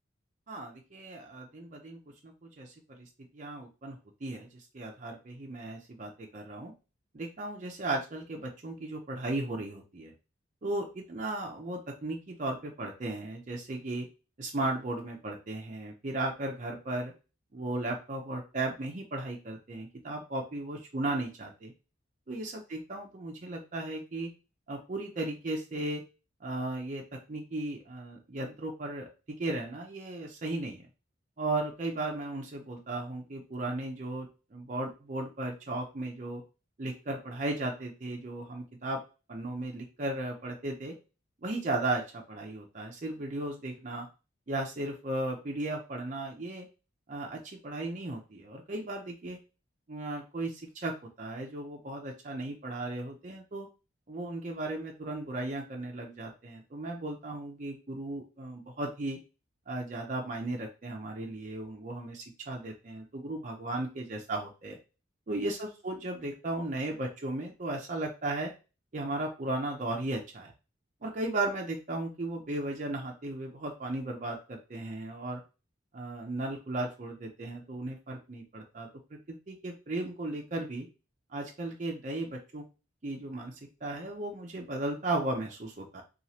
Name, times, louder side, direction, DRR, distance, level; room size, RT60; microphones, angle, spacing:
voice 1, 0.5-3.1 3.3-6.7 7.1-10.1 10.6-14.1 14.4-17.1 17.5-21.7 22.3-24.3 24.7-26.0 26.4-27.0 27.3-30.9 31.4-36.4 36.8-39.0 39.3-40.9 41.4-44.1 44.5-46.7 47.1-49.4 49.9-53.7 54.1-59.2 59.7-64.8 65.3-68.5 68.9-70.5 71.0-75.4 75.9-80.9 81.3-82.7 83.0-86.0, right 2 dB, 40° right, 1 dB, 0.5 m, -36 dB
3.0 x 2.4 x 2.7 m, 0.31 s
head